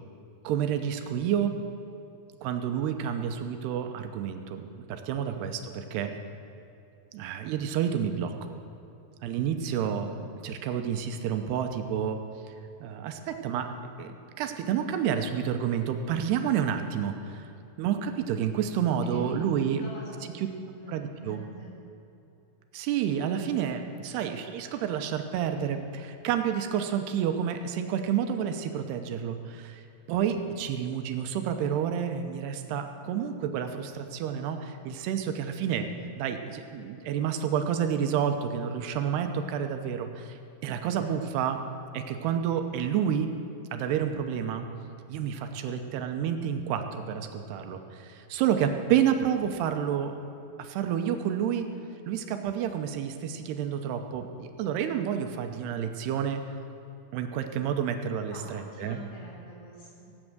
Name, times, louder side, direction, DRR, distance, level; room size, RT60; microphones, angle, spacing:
voice 1, 0.4-1.6 2.4-6.1 7.1-8.5 9.2-12.2 12.5-12.6 12.8-13.7 14.0-17.5 17.8-19.8 20.3-20.5 20.9-21.4 22.7-29.8 30.1-35.9 36.2-41.6 41.9-43.3 43.7-44.6 45.1-50.1 50.6-51.7 52.1-56.4 57.1-59.0, right 8 dB, 80° right, 7 dB, 2.8 m, -29 dB
voice 2, 18.6-19.3 19.7-20.4 20.7-21.7 40.8-41.4 58.3-59.9, right 1 dB, 85° left, -4 dB, 6.1 m, -46 dB
17.5 x 9.0 x 7.8 m, 2.8 s
omnidirectional pair, 4.9 m